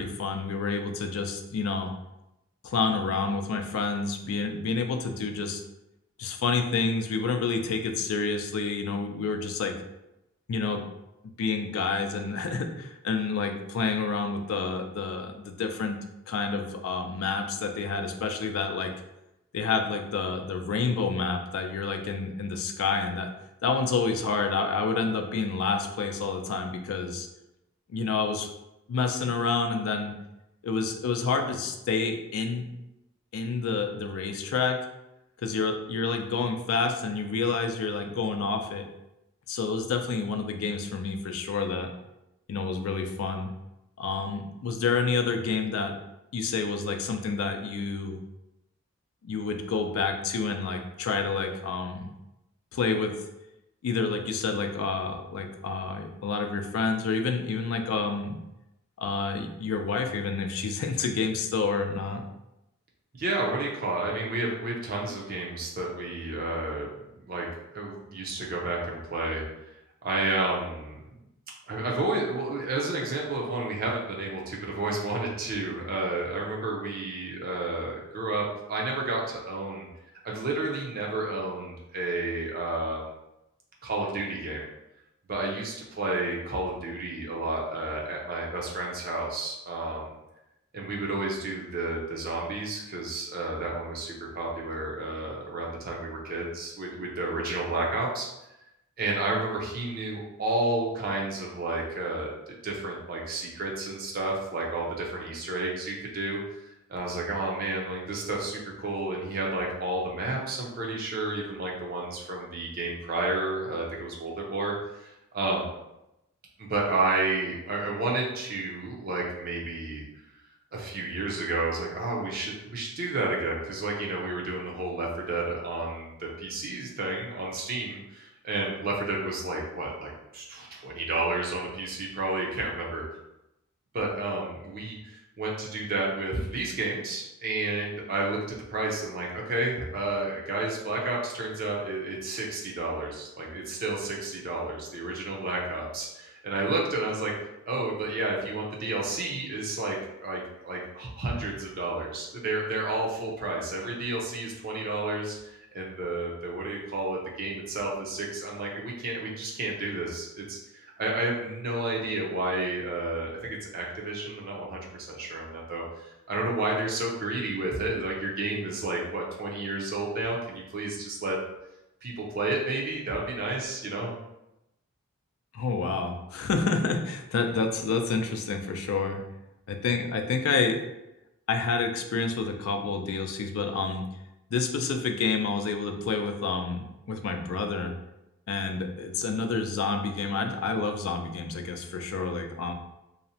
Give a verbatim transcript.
fun. We were able to just, you know, clown around with my friends, being being able to do just just funny things. We wouldn't really take it seriously, you know. We were just like, you know, being guys and and like playing around with the the the different kind of uh, maps that they had, especially that like they had like the the rainbow map that you're like in in the sky, and that that one's always hard. I, I would end up being last place all the time because you know I was messing around, and then it was it was hard to stay in in the the racetrack because you're you're like going fast and you realize you're like going off it. So it was definitely one of the games for me for sure that you know was really fun. Um, was there any other game that you say was like something that you you would go back to and like try to like um play with either like you said like uh like uh a lot of your friends or even even like um uh your wife, even if she's into games still or not? Yeah, what do you call it? I mean, we have we have tons of games that we uh like uh, used to go back and play. I um I- I've always, well, as an example of one we haven't been able to, but I've always wanted to. Uh, I remember we uh, grew up. I never got to own. I've literally never owned a uh, Call of Duty game, but I used to play Call of Duty a lot uh, at my best friend's house. Um, and we would always do the the zombies because uh, that one was super popular uh, around the time we were kids with, with the original Black Ops. And I remember he knew all kinds of like uh, d- different like secrets and stuff, like all the different Easter eggs you could do. And I was like, oh man, like this stuff's super cool. And he had like all the maps, I'm pretty sure, even like the ones from the game prior. Uh, I think it was Wildebor. Um, but I I I wanted to like maybe a few years ago, I was like, oh, we should we should do that again because like you know we were doing the whole Left four Dead on the P Cs thing on Steam, and Left four Dead was like what like twenty dollars on the P C probably, I can't remember. But um, we went to do that with these games, and I looked at the price and like, okay, uh, guys, Black Ops turns out it, it's sixty dollars. Like it's still sixty dollars, the original Black Ops. And I looked and I was like, oh, but yeah, if you want the D L C, it's like like like hundreds of dollars. They're they're all full price. Every D L C is twenty dollars, and the the what do you call it? The game itself is six. I'm like, we can't, we just can't do this. It's I, I have no idea why. Uh, I think it's Activision. I'm not one hundred percent sure on that though. I don't know why they're so greedy with it. Like your game is like what twenty years old now. Can you please just let people play it? Maybe that would be nice. You know? Oh wow, that that's that's interesting for sure. I think I think I I had experience with a couple of D L Cs, but um, this specific game I was able to play with um with my brother, and it's another zombie game. I I love zombie games, I guess for sure. Like um,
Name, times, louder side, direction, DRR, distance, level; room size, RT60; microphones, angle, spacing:
voice 1, 0.0-1.9 2.6-5.6 6.2-9.8 10.5-10.9 11.4-16.0 16.3-18.9 19.5-23.3 23.6-27.3 27.9-28.5 28.9-30.1 30.6-32.6 33.3-34.8 35.4-38.8 39.5-41.9 42.5-43.5 44.0-46.0 46.3-48.2 49.2-52.1 52.7-53.1 53.8-58.4 59.0-62.2 175.5-179.2 179.7-180.8 181.5-184.1 184.5-187.9 188.5-192.7, left 4 dB, 90° left, 5 dB, 0.3 m, -29 dB
voice 2, 63.2-66.9 67.2-69.4 70.0-71.0 71.7-79.9 80.2-83.1 83.8-84.6 85.3-90.1 90.7-98.3 99.0-102.3 102.6-106.4 106.9-115.7 116.6-120.0 120.7-133.0 133.9-138.4 138.7-147.3 147.7-171.4 172.0-174.2, right 2 dB, 45° right, -2 dB, 0.5 m, -31 dB
2.7 x 2.0 x 2.7 m, 0.89 s
head